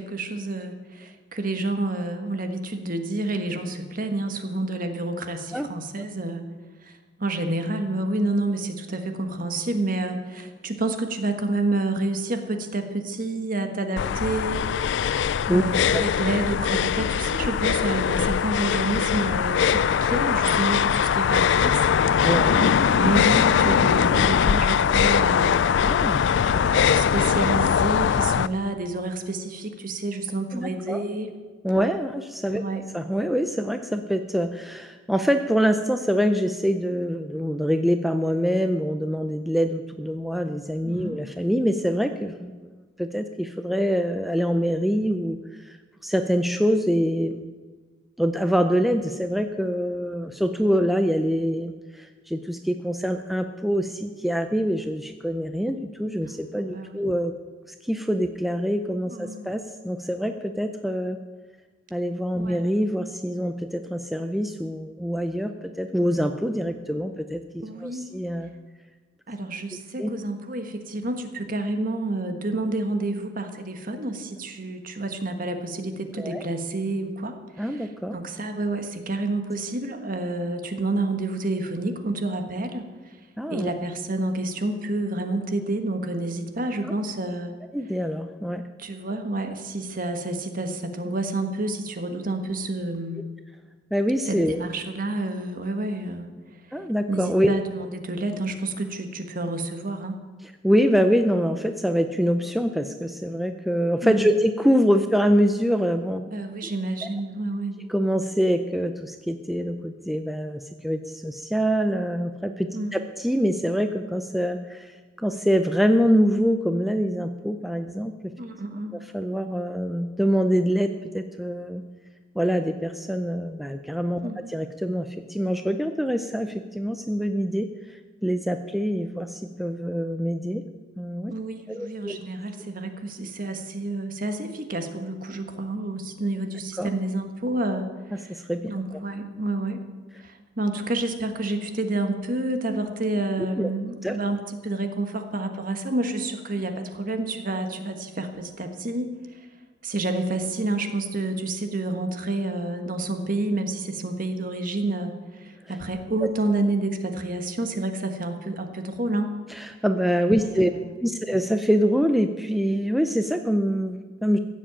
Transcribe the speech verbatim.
Quelque chose euh, que les gens euh, ont l'habitude de dire et les gens se plaignent hein, souvent de la bureaucratie Ah, française euh, en général. Bah oui, non, non, mais c'est tout à fait compréhensible. Mais euh, tu penses que tu vas quand même euh, réussir petit à petit à t'adapter euh, avec l'aide auprès de toi. Tu sais, je pense à, à certains organismes euh, qui, justement pour tout ce qui est paperasse, ils nous disent qu'il y a quelqu'un, je crois, euh, spécialisé qui sont là à des horaires spécifiques, tu sais, justement pour d'accord. aider. Ouais, ouais, je savais pas Ouais. ça. Oui, oui, c'est vrai que ça peut être. euh, En fait, pour l'instant, c'est vrai que j'essaye de, de- de régler par moi-même, bon, demander de l'aide autour de moi, les amis ou la Mhm. famille, mais c'est vrai que peut-être qu'il faudrait euh, aller en mairie ou pour certaines choses et avoir de l'aide. C'est vrai que surtout euh, là, il y a les, j'ai tout ce qui concerne impôts aussi qui arrive et je n'y connais rien du tout. Je ne sais pas du Ah tout oui. euh, ce qu'il faut déclarer, comment ça se Mhm. passe. Donc c'est vrai que peut-être euh, aller voir en Ouais. mairie, voir s'ils ont peut-être un service ou, ou ailleurs peut-être, ou aux impôts directement, peut-être qu'ils ont Oui. aussi un Alors, je sais possibilité. qu'aux impôts, effectivement, tu peux carrément euh, demander rendez-vous par téléphone si tu, tu vois, tu n'as pas la possibilité de te Ouais. déplacer ou quoi. Ah, d'accord. Donc ça, ouais, ouais, c'est carrément possible. Euh, tu demandes un rendez-vous téléphonique, on te rappelle et Ah, la personne en question peut vraiment t'aider. Donc euh, n'hésite pas, je pense, euh, bonne idée alors. Ouais. tu vois, ouais, si ça, ça, si t'as- ça t'angoisse un peu, si tu redoutes un peu ce, Bah oui, cette c'est. démarche-là, euh, ouais, ouais, euh, Ah, d'accord, n'hésite pas à oui. demander de l'aide, hein, je pense que tu, tu peux en recevoir, hein. Oui, bah oui, non, mais en fait, ça va être une option parce que c'est vrai que, en fait, je Mhm. découvre au fur et à mesure. euh, Bon, Heu, oui, j'imagine. Ouais, ouais. j'ai commencé avec euh, tout ce qui était le côté bah, sécurité sociale, euh, après petit à Mmh. petit, mais c'est vrai que quand ça, quand c'est vraiment nouveau, comme là, les impôts, par exemple, Mmh, mmh effectivement, il va mh. falloir euh, demander de l'aide, peut-être, euh, voilà, à des personnes, euh, bah, carrément pas Mmh. directement. Effectivement, je regarderai ça. Effectivement, c'est une bonne idée de les appeler et voir s'ils peuvent euh, m'aider. Euh, ouais, Oui, c'est une oui, oui, en bonne idée. général, c'est vrai que c'est c'est assez, heu, c'est assez efficace pour le coup, je crois, hein, aussi au niveau du D'accord. système des impôts, heu, Ah, ça serait bien. donc ouais, ouais, ouais. Bah, en tout cas, j'espère que j'ai pu t'aider un peu, t'apporter, Oui, hem, tout à bah, un petit peu de réconfort par rapport à ça. Moi, je suis sûre qu'il y a pas de problème, tu vas tu vas t'y faire petit à petit. C'est jamais facile, hein, je pense de tu sais, de rentrer, heu, dans son pays, même si c'est son pays d'origine, heu, après autant d'années d'expatriation, c'est vrai que ça fait un peu un peu drôle, hein? Ah bah, oui, Mais, c'est heu oui, c'est ça fait drôle et puis oui, c'est ça comme comme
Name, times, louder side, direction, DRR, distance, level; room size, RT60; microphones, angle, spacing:
voice 1, 0.0-6.4 6.8-6.9 7.2-14.7 15.5-21.8 22.1-22.3 22.6-25.6 26.4-31.3 32.5-32.8 40.9-41.2 56.6-57.1 59.1-59.5 62.4-62.6 67.6-68.1 69.3-82.8 83.5-87.5 88.8-93.2 94.3-96.3 97.1-100.2 104.0-104.3 106.3-107.8 112.7-112.9 118.4-119.0 124.2-124.4 131.3-139.9 140.2-149.1 149.8-159.3 160.3-160.9, right 2 dB, 45° right, 7 dB, 1.5 m, -29 dB
sound 1, 14.0-28.5, left 8 dB, 65° left, 0.3 m, -21 dB
voice 2, 15.1-15.6 15.9-16.0 22.2-22.6 25.8-26.2 26.5-26.9 30.5-31.0 31.6-32.6 32.9-42.5 43.0-45.4 45.6-45.8 46.0-47.5 48.2-57.3 57.8-61.2 61.9-65.5 65.8-68.5 70.0-70.1 76.2-76.4 77.6-78.2 83.4-83.7 86.8-86.9 87.7-88.6 93.9-94.6 96.7-97.5 100.6-106.2 107.9-114.9 115.2-118.1 118.9-121.8 122.4-124.2 124.5-127.7 128.2-130.6 131.0-131.3 131.7-132.2 136.8-136.9 138.3-138.7 143.6-143.7 144.0-144.2 159.5-160.7 161.0-164.4, equal, ahead, 6 dB, 0.5 m, -25 dB
15.5 x 7.6 x 8.7 m, 1.4 s
head